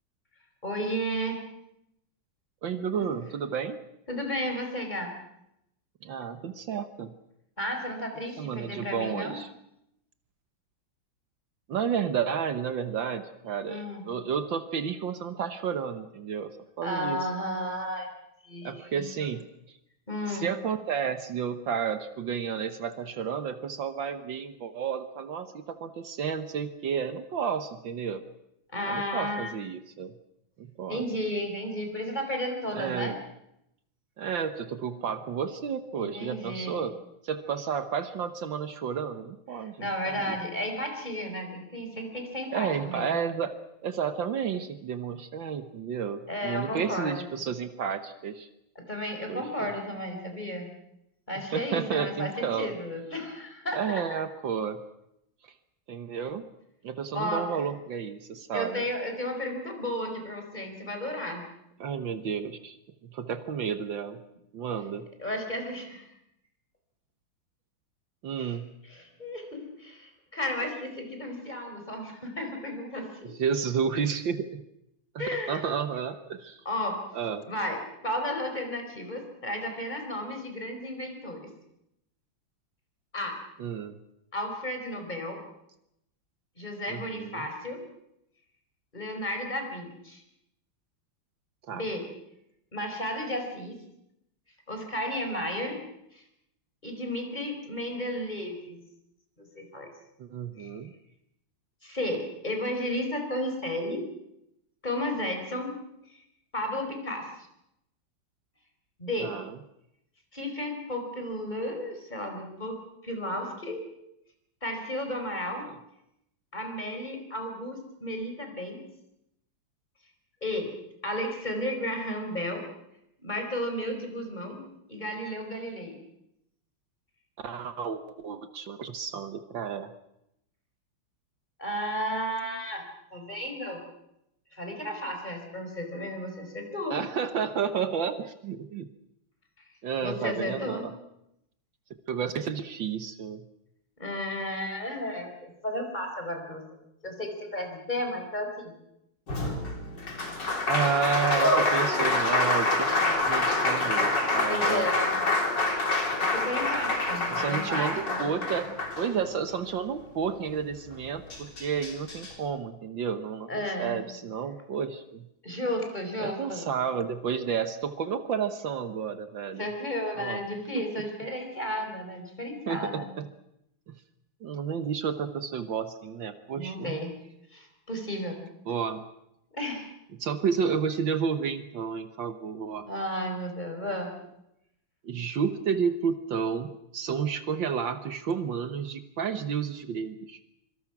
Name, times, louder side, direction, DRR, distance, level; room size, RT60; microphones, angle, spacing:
voice 1, 0.6-1.4 3.0-3.1 4.1-5.1 7.6-9.4 13.7-14.0 16.8-18.1 18.4-19.3 20.1-20.5 28.7-29.5 30.9-33.2 35.9-36.8 39.5-43.2 46.3-47.2 48.7-50.7 51.3-54.0 57.1-57.5 58.5-61.4 65.2-66.0 68.4-68.6 68.9-73.3 75.2-75.6 76.6-77.1 77.5-81.5 83.1-83.4 84.3-85.4 86.6-87.8 88.9-90.2 91.7-92.1 92.7-93.7 94.7-95.8 96.1-96.2 96.8-98.8 99.4-99.9 100.6-100.7 101.8-104.1 104.8-105.8 106.1-106.2 106.5-107.3 109.0-109.4 110.3-112.8 113.0-113.8 114.6-115.7 116.5-118.8 120.4-120.7 121.0-122.7 123.2-126.0 131.6-132.8 133.1-133.8 134.5-137.0 140.0-140.9 144.0-148.7 149.4-149.7 150.1-150.3 154.5-155.2 156.2-158.4 163.5-163.9 165.4-166.7 169.6-173.1 176.6-177.1 177.5-178.4 179.5-179.9 182.9-184.1, equal, 20° left, 4 dB, 4.7 m, -33 dB
voice 2, 2.6-3.8 6.0-7.1 8.4-9.5 11.7-16.5 16.8-17.2 18.6-19.4 19.7-19.8 20.3-28.2 28.9-30.1 30.6-31.0 32.7-33.2 34.2-36.9 37.2-40.4 42.5-43.5 43.8-48.5 49.3-49.7 51.5-52.7 53.7-54.8 55.9-56.4 56.8-58.8 61.8-62.8 63.1-64.2 64.5-65.1 68.2-68.7 73.2-74.6 75.2-76.6 77.1-77.5 83.6-84.0 86.9-87.4 91.7-91.9 100.2-100.9 109.2-109.6 127.4-129.9 136.9-138.9 139.8-140.9 142.1-143.4 150.7-152.9 153.2-154.9 157.3-158.7 159.0-165.3 166.2-169.7 170.2-170.4 170.7-170.8 172.7-173.3 173.9-174.0 174.4-177.0 178.7-179.0 180.2-182.9 185.0-190.4, right 7 dB, 70° right, 9 dB, 1.8 m, -31 dB
Applause, 149.3-159.5 160.9-161.0 161.3-162.3, left 2 dB, 60° left, 4.3 m, -26 dB
25.0 x 25.0 x 6.1 m, 0.80 s
omnidirectional pair, 2.2 m